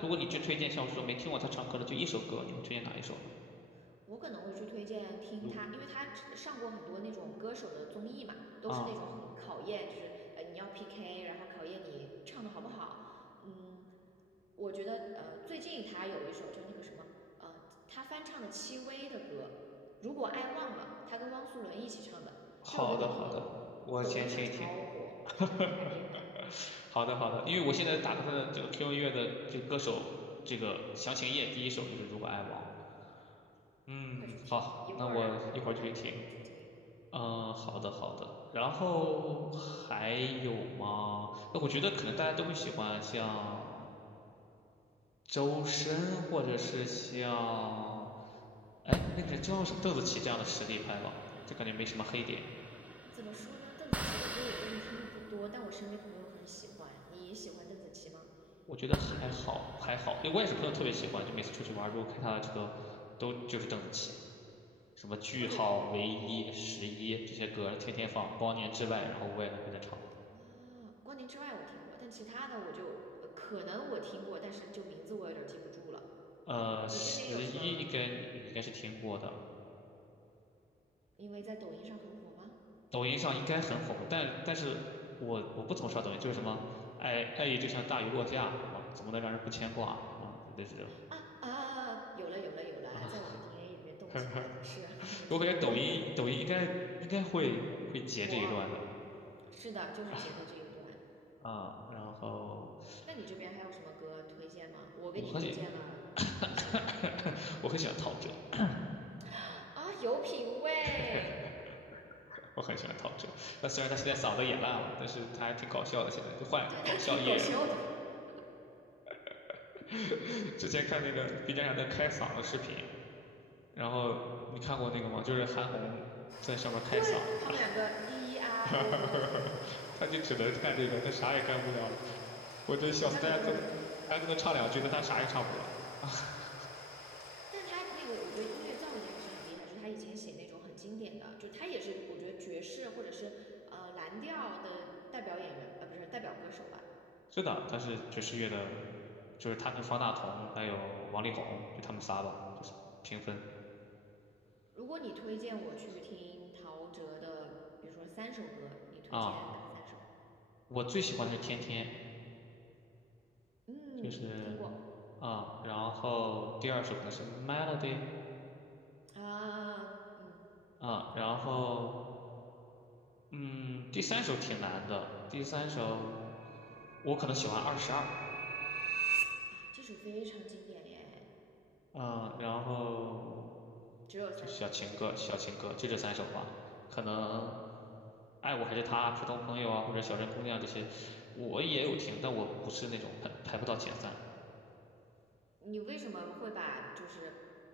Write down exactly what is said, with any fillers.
如果你只推荐像我说没听过他唱歌的就一首歌，你会推荐哪一首？我可能会去推荐听他，因为他上过很多那种歌手的综艺嘛，都是那种很考验，就是呃你要 P K， 然后考验你唱的好不好。嗯，我觉得呃最近他有一首就那个什么呃他翻唱的戚薇的歌，如果爱忘了，他跟汪苏泷一起唱的。好的好的，我先听一听。好的好的，因为我现在打开的这个 Q Q 音乐的这个歌手这个详情页，第一首就是如果爱忘。嗯，好，那我一会儿就去听。嗯，好的好的。然后还有吗？那我觉得可能大家都会喜欢像周深，或者是像，哎，那个人叫什么邓紫棋这样的实力派吧，就感觉没什么黑点。怎么说呢？邓紫棋的歌我真的听的不多，但我身边朋友很喜欢。你喜欢邓紫棋吗？我觉得还好，还好，因为我也是朋友特别喜欢，就每次出去玩，如果看他这个。都就是邓紫棋，什么句号、唯一、十一这些歌天天放，光年之外，然后我也能跟着唱。啊，光年之外我听过，但其他的我就可能我听过，但是就名字我有点记不住了。呃，十一应该应该是听过的。因为在抖音上很火吗？抖音上应该很火，但但是我我不怎么刷抖音，就是什么爱爱意就像大雨落下，怎么能让人不牵挂啊？类似这种。啊啊，有了有了有了，在我的 D N A 里面动起来了，是。我感觉抖音抖音应该应该会会截这一段的。是的，就是截的这一段。啊，然后。那你这边还有什么歌推荐吗？我给你推荐了。我很喜欢陶喆。啊，有品味。我很喜欢陶喆，那虽然他现在嗓子也烂了，但是他还挺搞笑的，现在就换搞笑艺人。之前看那个 B 站上在开嗓的视频，然后你看过那个吗？就是韩红在上面开嗓，他们两个咿啊，他就只能看这个，他啥也干不了。我真笑死，大家都大家都能唱两句，但他啥也唱不了。但他那个，我觉得音乐造诣也是很厉害，就是他以前写那种很经典的，就他也是我觉得爵士或者是呃蓝调的代表演员，呃不是代表歌手吧？是的，他是爵士乐的。就是他跟方大同还有王力宏，就他们仨吧，就是平分。如果你推荐我去听陶喆的，比如说三首歌，你推荐哪三首？啊、我最喜欢的是《天天》。嗯，就是啊，然后第二首可能是《Melody》。啊，嗯。啊，然后，嗯，第三首挺难的，第三首我可能喜欢《二十二》。这首非常经典耶。嗯，然后只有小情歌，小情歌就这三首吧。可能爱我还是他、普通朋友啊，或者小镇姑娘这些，我也有听，但我不是那种排排不到前三。你为什么会把就是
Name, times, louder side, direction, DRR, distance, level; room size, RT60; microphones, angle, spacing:
voice 1, 0.0-3.3 5.4-5.6 8.7-8.9 22.6-23.4 23.8-24.5 25.4-30.1 30.5-32.6 33.0-33.3 33.9-36.1 37.1-43.9 45.3-48.4 48.8-51.1 51.6-52.4 58.7-64.2 65.0-70.0 76.5-79.4 82.9-84.8 85.2-90.9 92.9-93.4 94.1-96.7 97.0-98.7 100.1-100.4 101.4-103.1 105.2-105.5 106.2-108.8 111.1-111.2 111.9-112.0 112.3-117.4 119.1-122.8 123.7-124.2 124.5-126.0 126.4-127.0 127.5-127.6 128.6-132.2 132.7-133.4 134.1-135.6 136.0-136.7 147.3-148.8 149.4-152.7 153.0-153.4 159.1-159.4 160.7-161.9 164.0-164.6 165.2-168.0 170.8-171.9 173.3-175.0 175.3-176.2 177.0-178.1 181.9-183.5 184.5-186.5 186.9-187.5 188.4-194.1, left 3 dB, 40° left, 5 dB, 0.8 m, -37 dB
voice 2, 3.7-13.9 14.6-17.1 17.4-17.6 17.9-19.5 20.0-23.4 24.0-26.2 34.1-34.5 34.8-35.9 36.5-36.7 53.1-58.3 65.4-65.6 70.0-76.0 76.9-77.8 81.2-82.5 90.8-95.8 98.2-98.6 99.5-101.0 103.1-106.0 106.5-106.9 109.2-111.4 113.7-114.2 116.7-117.8 118.3-118.5 126.7-129.2 133.0-133.6 134.6-135.0 137.3-146.8 154.7-160.0 163.7-164.8 169.1-169.9 170.2-170.4 179.1-181.2 184.1-185.0 195.6-197.3, right 2 dB, 40° right, 4 dB, 1.0 m, -43 dB
sound 1, 47.5-48.2 48.9-58.0 58.5-58.6 58.9-62.0, right 1 dB, 10° right, 0.5 m, -44 dB
sound 2, 126.3-139.5, left 2 dB, 85° left, 1.7 m, -49 dB
sound 3, 175.1-179.2, right 7 dB, 75° right, 0.8 m, -40 dB
14.5 x 8.5 x 4.1 m, 3.0 s
wide cardioid pair, 85°, 17 cm